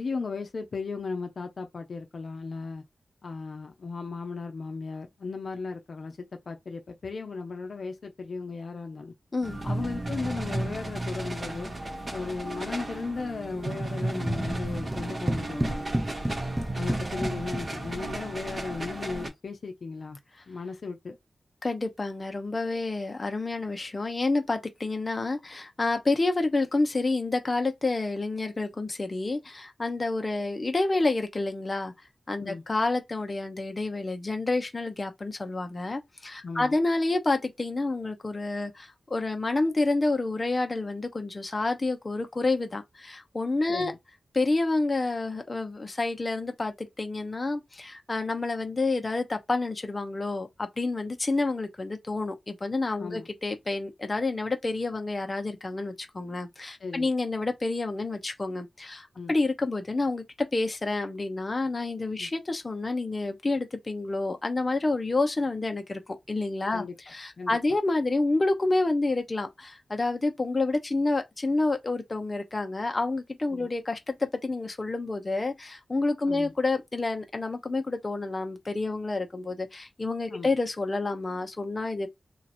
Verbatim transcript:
பெரியவங்க வயசுல பெரியவங்க நம்ம தாத்தா, பாட்டி இருக்கலாம். இல்ல ஆ மா மாமனார், மாமியார் அந்த மாரிலாம் இருக்காங்களா? சித்தப்பா, பெரியப்பா பெரியவங்க நம்மளோட வயசுல பெரியவங்க யாரா இருந்தாலும். ம். அவங்ககிட்ட வந்து நம்ம உரையாடல தொடங்கும்போது, ஒரு மனம் திறந்த உரையாடலா நம்ம வந்து கொண்டு போக முடியும். அத பத்தி நீங்க என்ன நினைக்கிறீங்க? அந்த மாரி உரையாடல் வந்து நீங்க பேசியிருக்கீங்களா? மனசு விட்டு. கண்டிப்பாங்க. ரொம்பவே அருமையான விஷயம். ஏன்னு பார்த்துக்கிட்டிங்கன்னா, அ பெரியவர்களுக்கும் சரி, இந்த காலத்து இளைஞர்களுக்கும் சரி, அந்த ஒரு இடைவேளை இருக்கு இல்லைங்களா? அந்த ம். காலத்தோடைய அந்த இடைவேளை ஜெனரேஷனல் கேப்புன்னு சொல்லுவாங்க. ஆமா. அதனாலேயே பார்த்துக்கிட்டிங்கன்னா, உங்களுக்கு ஒரு ஒரு மனம் திறந்த ஒரு உரையாடல் வந்து கொஞ்சம் சாத்தியக்கூறு குறைவு தான். ஒண்ணு சரி. பெரியவங்க அ சைட்ல இருந்து பார்த்துக்கிட்டிங்கன்னா, அ நம்மள வந்து ஏதாவது தப்பா நெனச்சுடுவாங்களோ! அப்படின்னு வந்து சின்னவங்களுக்கு வந்து தோணும். இப்ப வந்து நான் ஆமா. உங்ககிட்ட இப்ப என் அதாவது என்ன விட பெரியவங்க யாராவது இருக்காங்கன்னு வச்சுக்கோங்களேன். இப்ப சரி. நீங்க என்ன விட பெரியவங்கன்னு வச்சுக்கோங்க. ம். அப்படி இருக்கும்போது நான் உங்ககிட்ட பேசுறேன் அப்படின்னா, நான் இந்த ம். விஷயத்த சொன்னா நீங்க எப்படி எடுத்துப்பீங்களோ? அந்த மாதிரி ஒரு யோசனை வந்து எனக்கு இருக்கும். இல்லைங்களா? கண்டிப்பா, அதே கண்டிப்பா. மாதிரி உங்களுக்குமே வந்து இருக்கலாம். அதாவது இப்ப உங்கள விட சின்ன சின்ன ஒருத்தவங்க இருக்காங்க. அவங்க கிட்ட ம். உங்களுடைய கஷ்டத்த பத்தி நீங்க சொல்லும்போது, உங்களுக்குமே ம். கூட இல்ல நமக்குமே கூட தோணலாம். நம்ம பெரியவங்களா இருக்கும்போது, இவங்க கிட்ட ஆமா. இத சொல்லலாமா? சொன்னா இது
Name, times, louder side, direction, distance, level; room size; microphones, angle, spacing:
voice 1, 0.0-2.8 3.2-9.1 9.6-11.7 12.1-15.9 16.8-20.2 20.5-21.2 32.4-32.6 36.4-36.8 43.7-44.0 53.0-53.3 56.8-57.1 59.1-59.3 62.2-62.3 66.7-66.9 67.4-67.6 73.5-73.7 76.2-76.5 80.3-80.5, left 4 dB, 65° left, 0.6 m, -36 dB
sound 1, 9.4-19.3, right 1 dB, 35° right, 1.2 m, -33 dB
sound 2, 14.9-18.1, right 1 dB, 15° right, 0.6 m, -32 dB
voice 2, 21.6-31.9 32.3-43.9 44.3-60.2 60.5-82.1, left 2 dB, 30° left, 0.9 m, -29 dB
2.9 x 2.6 x 4.2 m
wide cardioid pair, 95°, 0 cm